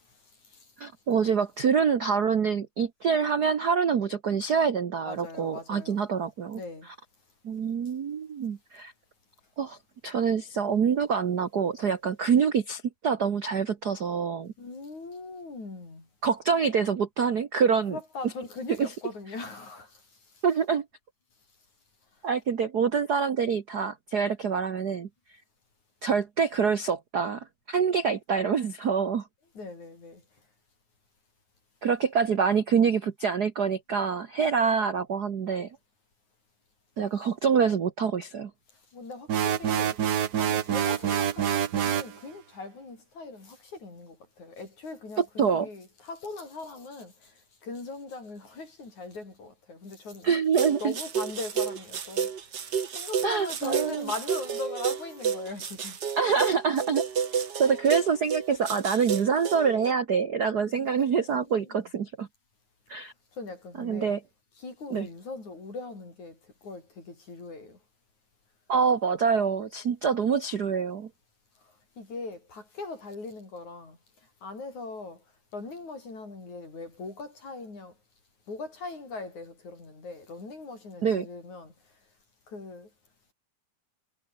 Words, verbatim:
어제 막 들은 바로는 "이틀 하면 하루는 무조건 쉬어야 맞아요, 된다."라고 하긴 맞아요. 하더라고요. 네. 음. 어 저는 진짜 엄두가 안 나고 저 약간 근육이 진짜 너무 잘 붙어서 음. 걱정이 돼서 못하는 그런 부럽다. 전 근육이 없거든요. 아이 근데 모든 사람들이 다 제가 이렇게 말하면은 "절대 그럴 수 없다. 한계가 있다." 이러면서 네네네. "그렇게까지 많이 근육이 붙지 않을 거니까 해라."라고 하는데 약간 걱정돼서 못하고 있어요. 근데 확실히 근데 제가 생각하기에는 근육 잘 붙는 스타일은 확실히 있는 것 같아요. 애초에 그냥 그쵸? 근육이 타고난 사람은 근성장을 훨씬 잘 되는 것 같아요. 근데 저는 너무 반대의 사람이어서 생각보다 저희는 맞는 운동을 하고 있는 거예요, 지금. 저도 그래서 생각해서 '아 나는 유산소를 해야 돼.'라고 생각을 해서 하고 있거든요. 전 약간 아 근데 근데 기구로 네. 유산소 오래 하는 게 그걸 되게 지루해해요. 아 맞아요. 진짜 너무 지루해요. 이게 밖에서 달리는 거랑 안에서 러닝머신 하는 게 왜 뭐가 차이냐 뭐가 차이인가에 대해서 들었는데 러닝머신을 네. 들으면 그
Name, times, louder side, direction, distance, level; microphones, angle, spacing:
voice 1, 0.8-6.6 7.4-8.9 9.6-9.8 10.0-14.5 16.2-18.0 18.2-18.3 18.8-18.9 20.4-20.8 22.2-25.1 26.0-29.3 31.8-35.8 37.0-38.5 45.2-45.7 50.2-50.9 53.2-54.1 56.2-57.0 57.6-62.3 62.9-63.1 63.8-64.2 64.9-65.1 68.7-71.1 81.0-81.3, right 6 dB, 55° right, 1.0 m, -26 dB
voice 2, 5.1-6.0 6.5-6.9 14.6-16.1 17.9-20.0 29.6-30.2 38.9-40.0 40.4-47.3 47.6-50.3 50.8-52.3 52.9-56.0 57.6-57.8 60.7-61.8 63.4-64.1 64.6-66.4 66.6-67.8 72.0-74.0 74.4-75.2 75.5-77.9 78.5-81.7 82.5-82.9, left 3 dB, 65° left, 9.2 m, -40 dB
sound 1, 39.3-42.2, right 9 dB, 85° right, 0.9 m, -26 dB
sound 2, 50.5-59.9, right 7 dB, 40° right, 1.8 m, -30 dB
omnidirectional pair, 3.6 m